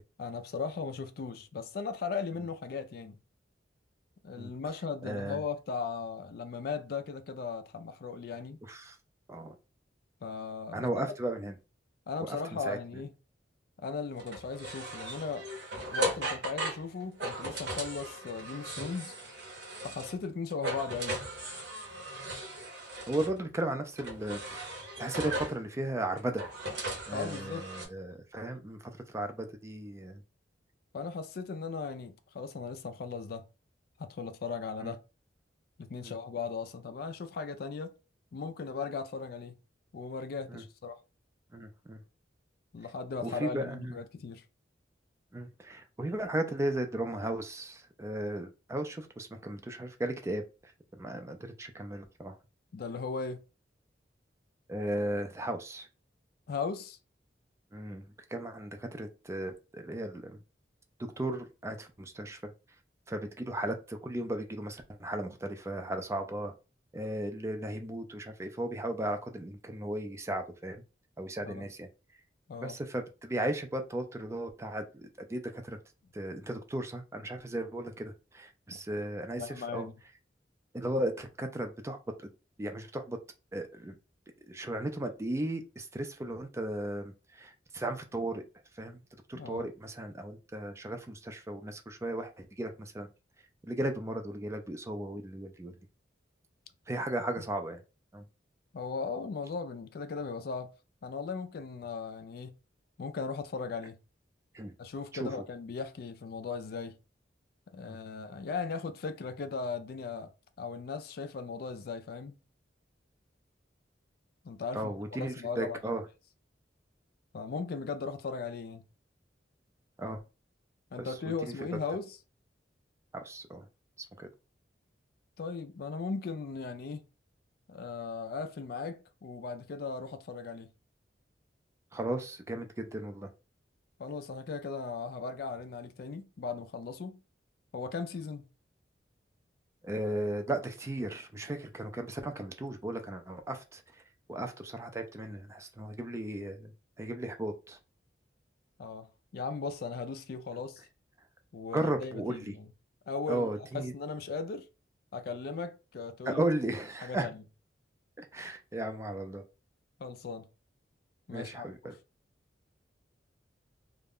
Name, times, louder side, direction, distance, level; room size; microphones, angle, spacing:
voice 1, 0.2-3.2 4.2-8.6 10.2-10.9 12.1-13.1 13.8-15.5 15.9-19.1 19.8-21.2 27.1-27.7 30.9-33.4 34.0-35.0 35.8-37.9 38.3-39.5 39.9-41.0 42.7-44.4 52.7-53.4 56.5-57.0 71.4-71.7 72.5-72.8 78.7-78.8 79.4-79.9 89.3-89.7 98.7-100.7 101.0-102.5 103.0-104.0 104.8-107.0 107.7-110.3 110.6-112.4 114.4-115.8 117.3-118.8 120.9-122.2 125.4-127.1 127.7-130.7 134.0-137.2 137.7-138.5 148.8-149.1 149.3-150.8 151.5-152.7 153.1-154.7 155.1-156.4 157.0-157.4 160.0-160.5 161.3-161.9, left 5 dB, 55° left, 0.3 m, -37 dB
voice 2, 5.0-5.4 8.6-9.0 9.3-9.5 10.7-11.5 12.3-12.8 23.1-26.4 27.1-30.2 34.8-34.9 36.0-36.1 40.5-40.6 41.5-42.0 43.2-44.0 45.3-50.7 51.0-52.4 54.7-55.9 57.7-60.4 61.2-62.5 63.1-66.5 66.9-70.8 71.2-71.9 72.6-75.8 76.1-79.9 80.7-82.3 82.6-83.2 83.5-84.0 84.5-88.4 88.7-89.0 89.3-93.1 93.6-95.7 96.9-97.8 98.1-98.2 104.5-104.7 105.1-105.3 107.8-108.0 114.7-116.0 120.0-120.2 121.0-121.1 121.4-121.5 123.1-123.7 124.0-124.3 131.9-133.3 139.8-144.0 144.3-147.8 151.7-152.5 153.3-153.9 156.3-157.3 158.2-159.4 161.3-161.9, right 1 dB, 15° right, 0.3 m, -36 dB
sound 1, 14.2-20.2 20.5-23.4 24.0-25.6 26.2-27.9, right 1 dB, 65° right, 0.9 m, -37 dB
2.4 x 2.1 x 3.4 m
head